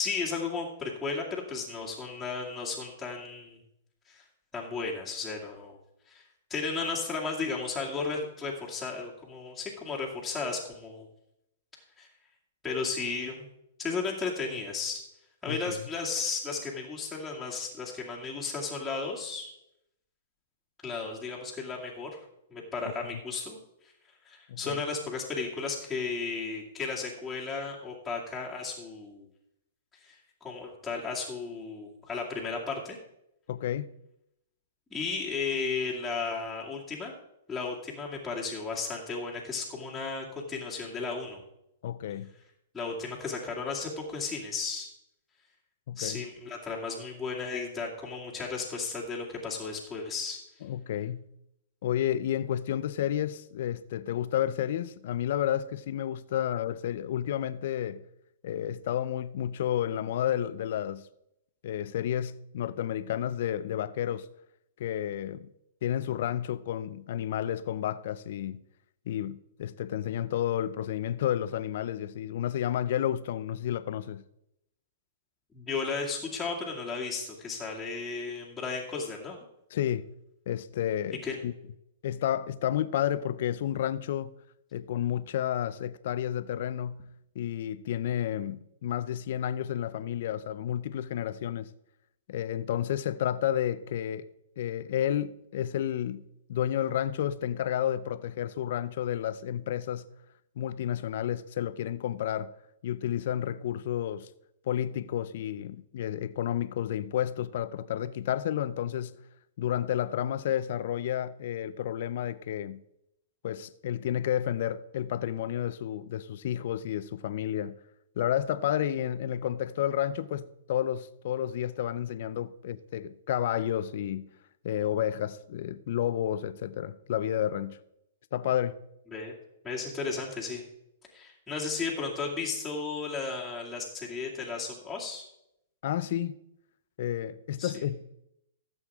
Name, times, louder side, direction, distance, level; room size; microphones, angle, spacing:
voice 1, 0.0-3.6 4.1-4.2 4.5-5.8 6.1-6.2 6.5-11.1 12.0-12.1 12.6-13.5 13.8-15.0 15.4-19.5 20.8-22.2 22.5-23.6 24.2-29.3 30.0-33.0 34.9-37.1 37.5-41.4 42.7-44.9 46.0-50.4 75.5-79.4 81.2-81.3 129.1-129.3 129.6-130.6 131.1-135.2 137.6-137.8, left 4 dB, 10° left, 2.4 m, -34 dB
voice 2, 15.5-15.8 22.9-23.2 24.5-24.8 33.5-33.9 41.8-42.3 45.9-46.2 50.6-51.3 51.8-58.0 58.4-61.1 61.6-64.3 64.8-65.5 65.8-68.6 69.1-74.2 79.7-80.1 80.5-81.5 82.0-84.3 84.7-87.0 87.4-91.7 92.3-94.3 94.6-96.2 96.5-100.1 100.6-102.5 102.8-104.3 104.7-109.2 109.6-112.8 113.4-117.7 118.2-124.3 124.6-127.8 128.3-128.8 135.8-136.4 137.0-138.0, left 11 dB, 60° left, 0.6 m, -31 dB
16.0 x 7.8 x 3.6 m
hypercardioid pair, 135°, 0 cm